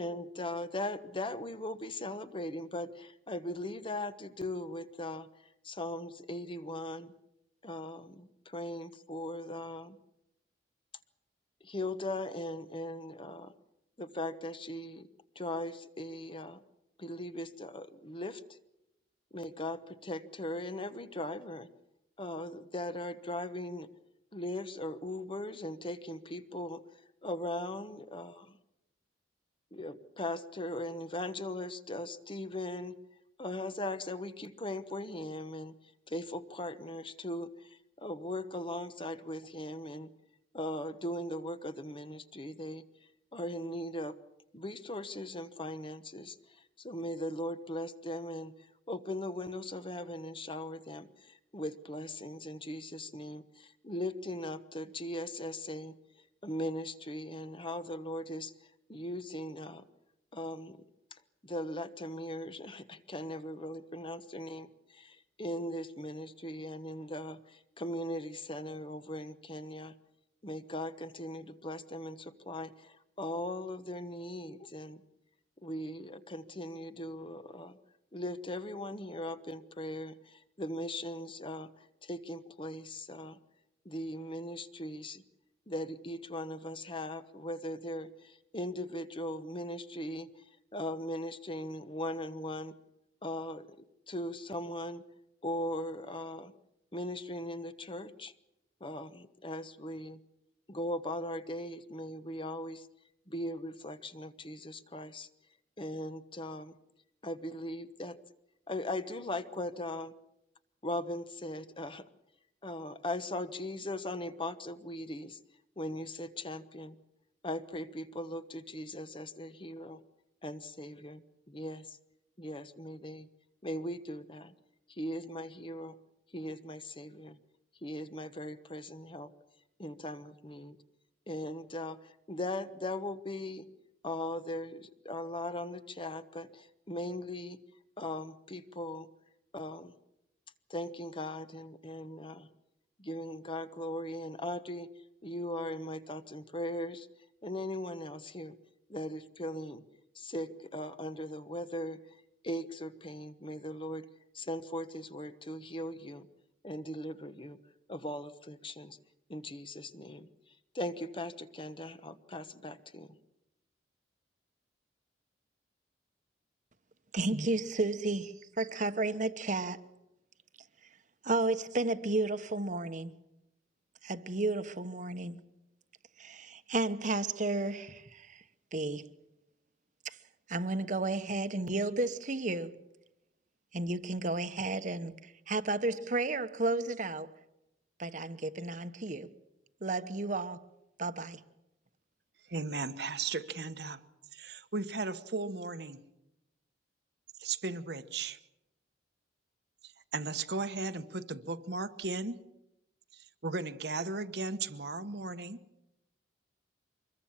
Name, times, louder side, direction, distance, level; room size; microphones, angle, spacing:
voice 1, 0.0-5.3 5.6-7.1 7.6-10.0 11.6-13.5 14.0-15.1 15.3-16.6 17.0-18.6 19.3-21.7 22.2-23.9 24.3-26.8 27.2-28.6 29.7-32.9 33.4-35.7 36.1-40.1 40.5-42.8 43.3-44.1 44.5-46.4 46.8-55.9 56.4-58.5 58.9-59.8 60.3-60.8 61.1-69.9 70.4-75.0 75.6-77.8 78.1-83.4 83.8-85.2 85.7-90.3 90.7-92.7 93.2-93.8 94.1-95.0 95.4-96.5 96.9-98.3 98.8-100.2 100.7-102.9 103.3-105.3 105.8-106.7 107.2-108.2 108.7-110.1 110.8-112.1 112.6-115.4 115.8-117.0 117.4-120.0 120.4-121.2 121.5-122.0 122.4-123.3 123.6-124.5 124.9-125.9 126.3-127.4 127.8-129.3 129.8-130.8 131.3-133.7 134.0-137.6 138.0-139.1 139.5-139.9 140.7-142.5 143.0-144.9 145.2-147.1 147.4-148.5 148.9-149.8 150.1-152.0 152.4-154.0 154.3-156.3 156.6-157.6 157.9-159.0 159.3-160.3 160.7-163.1, left 1 dB, 30° left, 1.0 m, -39 dB
voice 2, 167.1-169.8 171.2-173.1 174.0-175.4 176.2-178.4 178.7-179.0 180.0-180.2 180.5-182.8 183.7-187.3 188.0-189.3 189.8-190.6 191.0-191.4, right 2 dB, 45° right, 1.1 m, -32 dB
voice 3, 192.5-194.0 194.3-196.0 197.4-198.4 199.8-202.4 203.1-205.6, right 3 dB, 65° right, 1.1 m, -36 dB
25.0 x 21.5 x 7.3 m
head